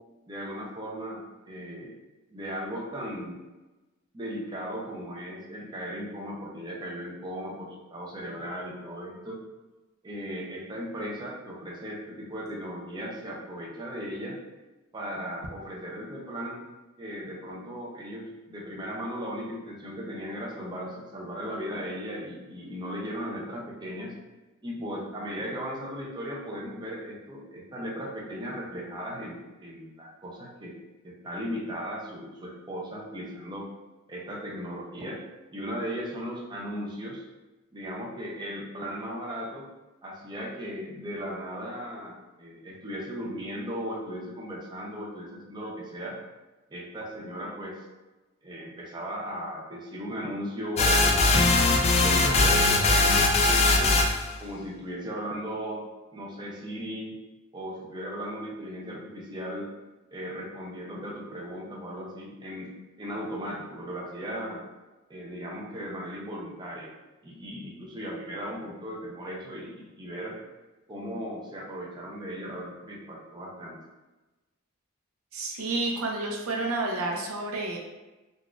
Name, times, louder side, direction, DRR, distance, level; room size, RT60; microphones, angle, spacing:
voice 1, 0.3-1.9 2.3-3.4 4.1-9.4 10.0-14.4 14.9-16.6 17.0-24.1 24.6-30.7 31.0-33.7 34.1-35.2 35.5-37.2 37.7-39.7 40.0-46.2 46.7-47.8 48.4-54.0 54.4-57.2 57.5-59.7 60.1-62.7 63.0-64.6 65.1-66.9 67.2-70.4 70.9-73.8, equal, 20° right, -3 dB, 0.5 m, -37 dB
sound 1, 50.8-54.3, left 2 dB, 30° left, 0.3 m, -21 dB
voice 2, 75.3-77.8, right 2 dB, 85° right, 0 dB, 0.6 m, -30 dB
3.9 x 2.4 x 2.3 m, 1.1 s
head